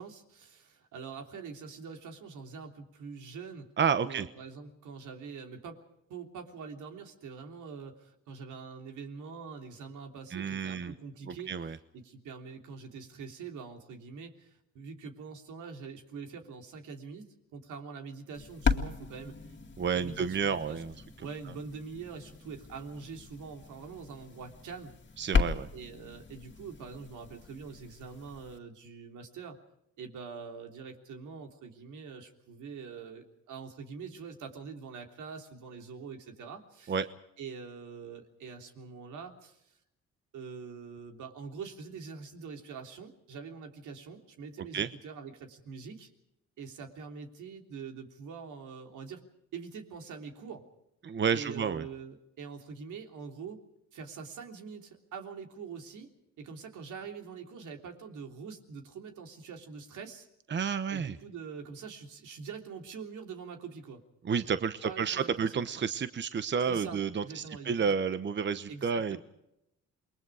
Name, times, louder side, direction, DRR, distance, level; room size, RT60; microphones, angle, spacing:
voice 1, 0.0-3.7 4.0-5.8 6.1-17.2 17.5-19.5 19.9-20.8 21.2-24.9 25.7-29.6 30.0-36.9 37.4-39.7 40.3-46.1 46.6-49.2 49.5-50.6 51.3-53.6 53.9-56.1 56.4-60.3 60.9-64.0 64.8-65.6 66.7-68.0 68.7-69.2, right 5 dB, 80° right, 3 dB, 3.4 m, -44 dB
voice 2, 3.8-4.3 10.3-10.9 11.3-11.8 19.8-20.9 25.2-25.7 36.9-37.0 44.7-44.9 51.0-51.9 60.5-61.2 64.2-69.2, right 6 dB, 35° right, 11 dB, 1.0 m, -30 dB
sound 1, 18.3-28.6, left 5 dB, 35° left, 2.2 m, -36 dB
28.0 x 21.5 x 4.9 m, 0.82 s
cardioid pair, 90°, 30 cm